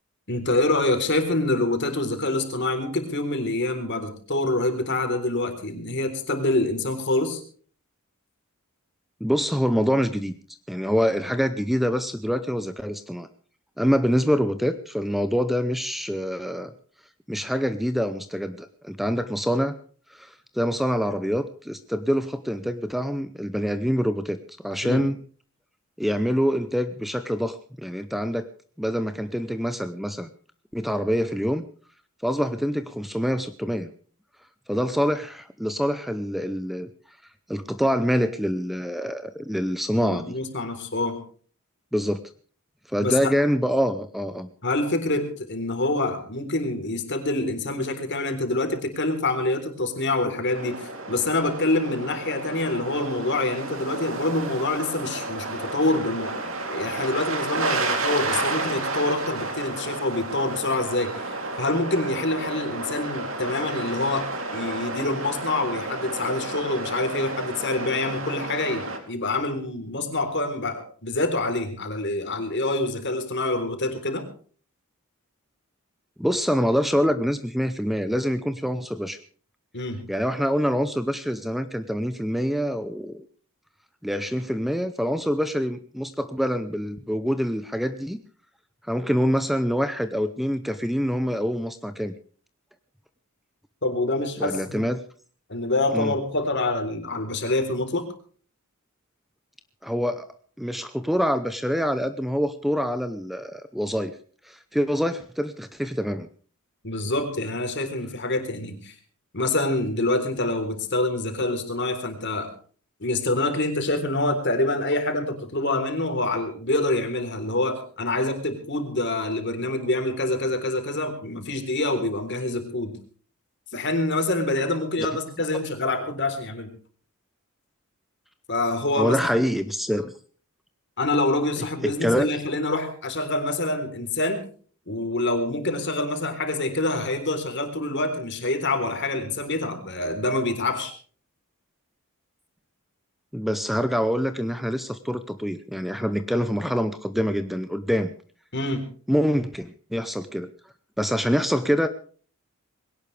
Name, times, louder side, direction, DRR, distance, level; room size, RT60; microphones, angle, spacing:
voice 1, 0.3-7.4 24.8-25.0 40.0-41.2 43.0-43.3 44.6-74.3 79.7-80.0 93.8-94.9 95.5-98.1 106.8-109.0 109.3-112.5 113.0-123.0 123.7-126.7 128.5-129.4 131.0-134.4 134.9-140.9 148.5-148.9, left 2 dB, 55° left, 6 dB, 3.8 m, -26 dB
voice 2, 9.2-10.3 10.7-13.3 13.8-16.7 17.3-19.7 20.1-24.4 24.6-25.2 26.0-28.5 28.8-30.3 30.7-31.6 32.2-33.9 34.7-36.9 37.5-40.3 41.9-42.2 42.9-44.5 76.2-79.2 80.1-83.3 84.0-88.2 88.8-92.1 94.4-95.0 95.9-96.1 99.8-100.3 100.6-104.1 104.4-106.3 125.0-125.1 129.0-130.1 131.8-132.3 143.3-148.1 149.1-150.5 151.0-151.9, equal, ahead, 10 dB, 0.7 m, -25 dB
sound 1, 50.5-69.0, right 2 dB, 60° right, 3.1 m, -31 dB
21.5 x 18.0 x 3.4 m, 0.43 s
head